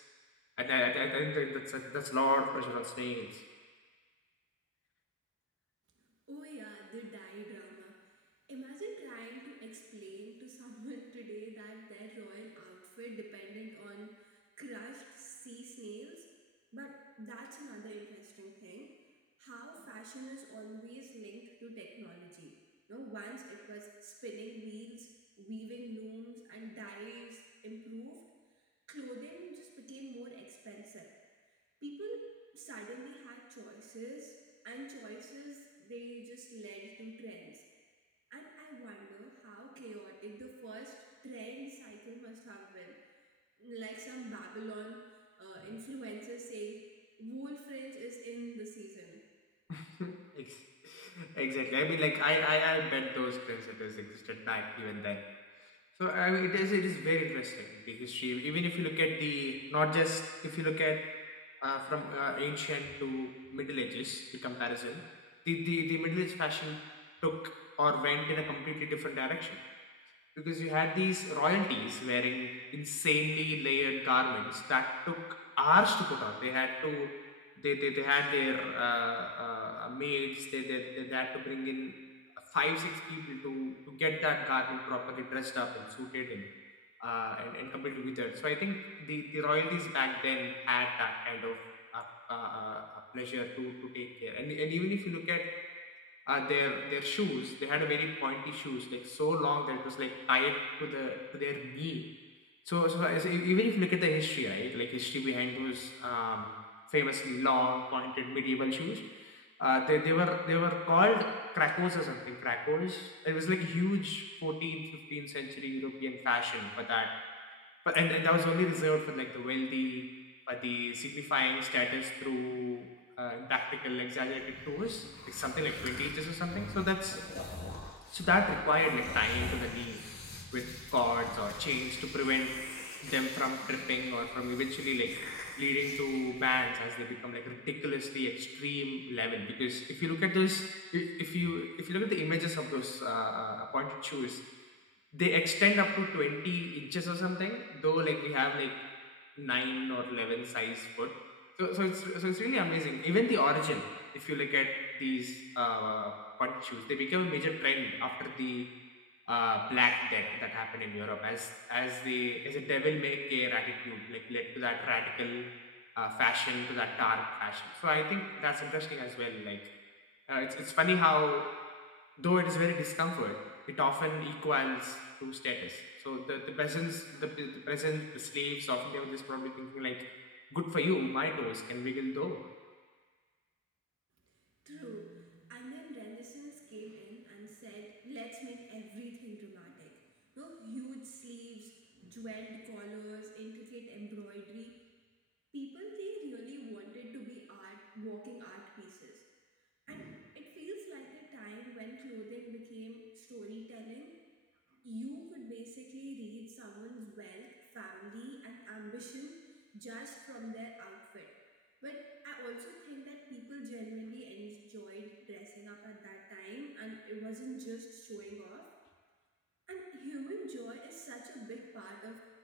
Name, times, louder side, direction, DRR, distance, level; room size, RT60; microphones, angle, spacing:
voice 1, 0.6-3.4 49.7-55.3 56.0-61.2 61.6-65.0 65.5-66.8 67.2-69.6 70.4-77.1 77.6-81.9 82.5-86.4 87.0-91.6 91.9-92.9 93.1-95.5 96.3-102.1 102.7-106.5 106.9-117.2 117.9-120.1 120.5-122.9 123.2-127.2 128.1-130.0 130.5-132.6 133.0-135.2 135.6-144.4 145.1-148.8 149.4-151.2 151.6-153.9 154.1-158.7 159.3-165.5 166.0-169.6 170.3-171.5 172.2-180.0 180.5-182.4, left 3 dB, 80° left, 5 dB, 0.8 m, -32 dB
voice 2, 6.3-8.0 8.5-16.3 16.7-19.0 19.4-22.5 22.9-25.1 25.4-28.2 28.9-31.1 31.8-34.4 34.6-37.6 38.3-43.0 43.6-45.0 45.4-46.8 47.2-49.2 184.7-190.0 190.4-194.8 195.5-199.2 199.9-204.2 204.7-209.4 209.7-211.3 211.8-218.7 219.7-222.2, right 2 dB, 90° right, 0 dB, 0.9 m, -47 dB
sound 1, 124.3-136.7, left 2 dB, 55° left, 1.0 m, -45 dB
14.0 x 10.0 x 2.3 m, 1.5 s
head